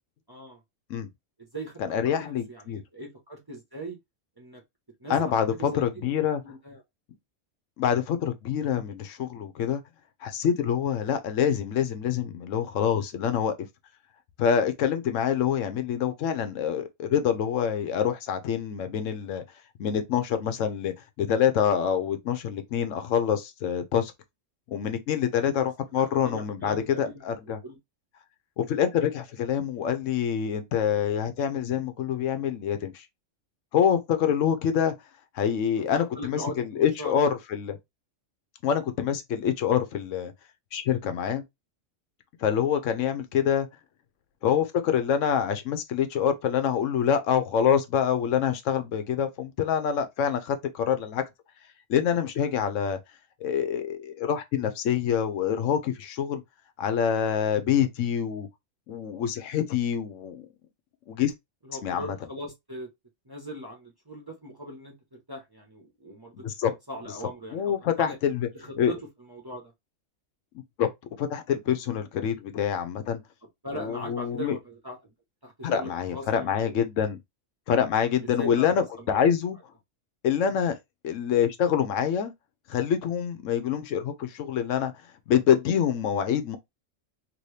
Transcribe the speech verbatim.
آه. إمم. إزاي كان خدت أريح القرار لي بس يعني كتير. أنت إيه فكّرت إزاي إنّك أنا تتنازل عن بعد حاجة زي فترة دي كبيرة إنّها بعد فترة كبيرة من الشغل وكده، حسّيت اللي هو لأ، لازم، لازم، لازم اللي هو خلاص اللي أنا أوقّف. فاتكلّمت معاه اللي هو يعمل لي ده وفعلًا آآ رضى اللي هو أروح ساعتين ما بين ال من اتناشر مثلًا ل لتلاتة أو اتناشر لاتنين أخلّص task ومن اتنين لتلاتة أروح بس رجع في أتمرّن كلامك ومن بعد يعني كده تقريبًا زي ما أرجع. تقول وفي الآخر رجع في كلامه وقال لي: "أنت يا هتعمل زي ما كُلّه بيعمل يا تمشي." فهو افتكر اللي هو كده هي أنا كنت استغلِّك ماسك لعُقدة النظر. الHR في ال وأنا كنت ماسك الHR في ال الشركة معاه، فاللي هو كان يعمل كده فهو افتكر اللي أنا عشان ماسك الHR فاللي أنا هاقول له لأ وخلاص بقى واللي أنا هاشتغل بكده، فقُمت لا، أنا لأ، فعلًا خدت القرار للعكس، لإن أنا مش هاجي على آآ راحتي النفسية وإرهاقي في الشغل على بيتي و وصحتي و اللي هو وجسمي قررت عامةً. خلاص ت تتنازل عن الشغل ده في مقابل إن أنت ترتاح يعني، و وما رضيتش بالضبط، تنصاع بالضبط. لأوامره يعني، أو تنصاع ل وفتحت ال آآ لخطته في الموضوع ده. بالضبط، وفتحت الpersonal career بتاعي عامةً طب فرق معاك بعد كده و لمّا فتحت فتحت فرق شغلك معايا، الخاص فرق معايا يعني؟ جدًا، فرق معايا جدًا، إزاي واللي بقى أنا كنت مثلًا فرق عايزه معاك آه؟ اللي أنا اللي اشتغلوا معايا خلّيتهم ما ييجيلهمش إرهاق في الشغل، اللي أنا بقيت بادّيهم مواعيد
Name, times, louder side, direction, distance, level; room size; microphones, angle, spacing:
voice 1, 0.3-0.6 1.4-4.0 4.4-4.6 5.0-6.8 26.0-27.2 27.6-27.8 35.8-37.2 61.6-62.9 63.2-68.2 68.5-69.0 69.3-69.7 73.6-75.1 75.4-76.8 78.4-79.2, equal, 20° right, 0.8 m, -40 dB
voice 2, 1.8-2.8 5.1-6.4 7.8-9.8 10.2-13.5 14.4-19.4 19.8-24.1 24.7-27.6 28.6-33.0 33.7-34.9 35.4-37.8 38.6-40.3 40.7-41.4 42.4-43.7 44.4-51.2 51.9-53.0 53.4-56.4 56.8-58.5 58.9-60.5 61.1-61.3 61.8-62.1 66.4-66.7 67.5-68.5 68.8-68.9 70.8-70.9 71.2-73.2 73.7-74.5 75.6-77.2 77.7-79.6 80.2-80.7 81.0-82.3 82.7-84.9 85.3-86.6, left 8 dB, 75° left, 1.0 m, -26 dB
3.0 x 2.7 x 3.2 m
omnidirectional pair, 1.3 m